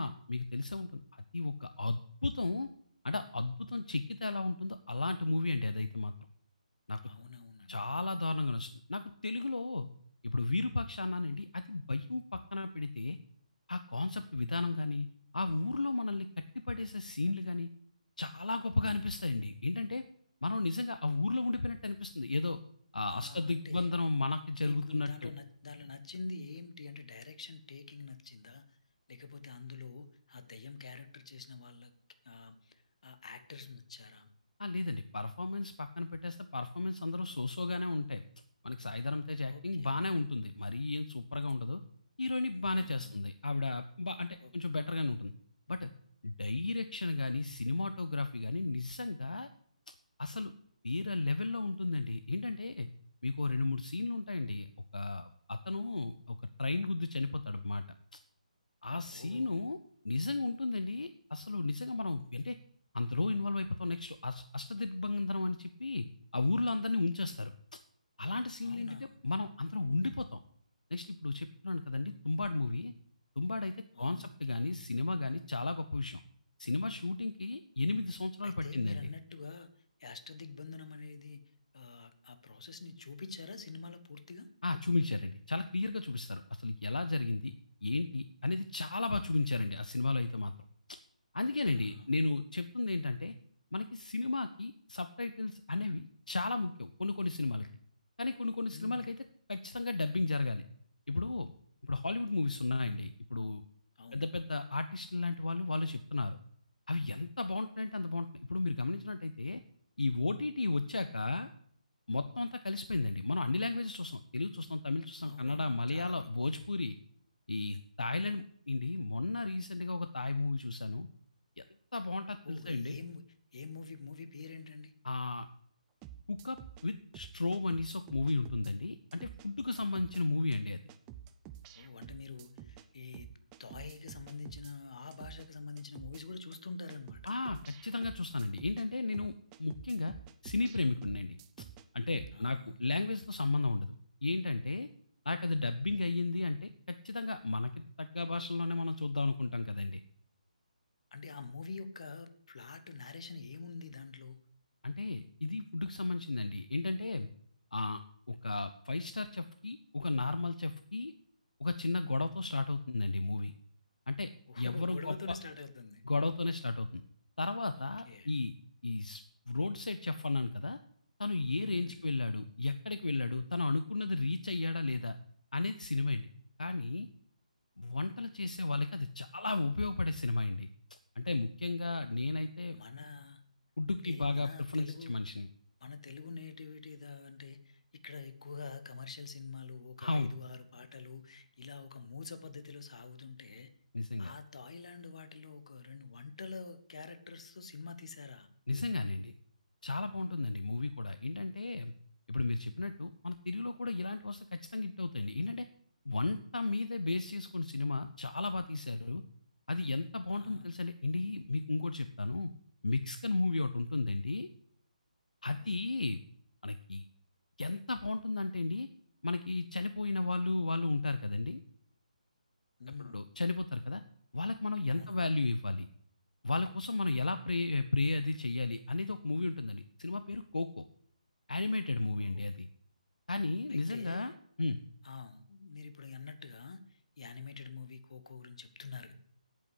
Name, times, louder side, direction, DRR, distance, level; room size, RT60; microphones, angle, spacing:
voice 1, 0.0-2.7 3.0-6.1 6.9-7.0 7.7-9.9 10.2-13.2 13.7-15.1 15.3-16.3 16.6-17.7 18.2-20.0 20.4-22.6 22.9-25.3 34.6-38.2 38.6-41.8 42.2-45.3 45.7-45.9 46.2-49.5 50.2-50.5 50.8-52.9 53.2-54.7 54.9-57.8 58.8-59.8 60.0-62.6 62.9-66.1 66.3-67.5 68.2-69.0 69.2-70.4 70.9-72.9 73.4-76.2 76.6-79.1 84.6-87.5 87.8-90.5 91.3-93.3 93.7-97.7 98.2-99.2 99.5-100.6 101.1-101.5 101.8-103.6 104.1-106.4 106.9-109.6 110.0-111.5 112.1-117.0 117.5-121.1 121.9-123.0 125.0-125.5 126.3-126.6 126.8-130.8 137.3-139.3 139.6-140.1 140.4-141.4 141.9-143.9 144.2-144.9 145.3-150.0 154.8-157.3 157.7-158.0 158.3-161.1 161.6-163.5 164.1-164.3 164.6-165.1 166.1-167.0 167.4-168.5 168.8-169.2 169.5-170.8 171.2-175.2 175.5-176.3 176.6-177.1 177.8-180.7 181.2-182.8 183.8-185.5 190.0-190.4 193.9-194.3 198.7-199.3 199.8-201.9 202.3-205.6 206.1-209.2 209.7-212.5 212.8-214.5 215.4-216.2 216.6-217.1 217.6-218.9 219.2-221.6 223.0-224.0 224.3-225.9 226.4-230.8 231.5-232.7 233.3-234.3 234.6-234.8, left 3 dB, 70° left, 11 dB, 0.7 m, -34 dB
voice 2, 7.0-7.8 23.1-23.9 24.6-28.6 29.1-31.9 32.2-34.3 39.5-40.0 42.8-43.2 44.4-44.5 59.1-59.7 68.6-69.2 73.9-74.6 78.4-79.7 80.0-81.4 81.7-84.5 91.7-92.1 98.7-99.2 104.0-104.3 115.2-116.3 122.4-123.2 123.5-124.9 131.7-133.3 133.6-137.2 142.3-142.8 151.1-154.4 164.5-166.0 167.8-168.3 171.6-172.0 182.7-183.4 183.9-185.1 185.8-193.7 194.2-198.5 210.3-210.8 215.5-215.8 222.8-223.2 224.9-225.2 232.2-232.5 233.7-234.3 235.0-239.1, left 4 dB, 50° left, 11 dB, 1.4 m, -46 dB
sound 1, 126.0-126.8 127.1-128.7 129.1-129.5 129.8-130.2 130.5-130.6 130.9-132.8 133.1-134.7 135.1-135.5 135.8-136.2 136.5-136.6 136.9-138.8 139.1-141.8 142.1-142.3, right 12 dB, 15° right, 0.6 m, -50 dB
8.7 x 8.6 x 8.1 m, 0.63 s
figure-of-eight pair, 145°, 4 cm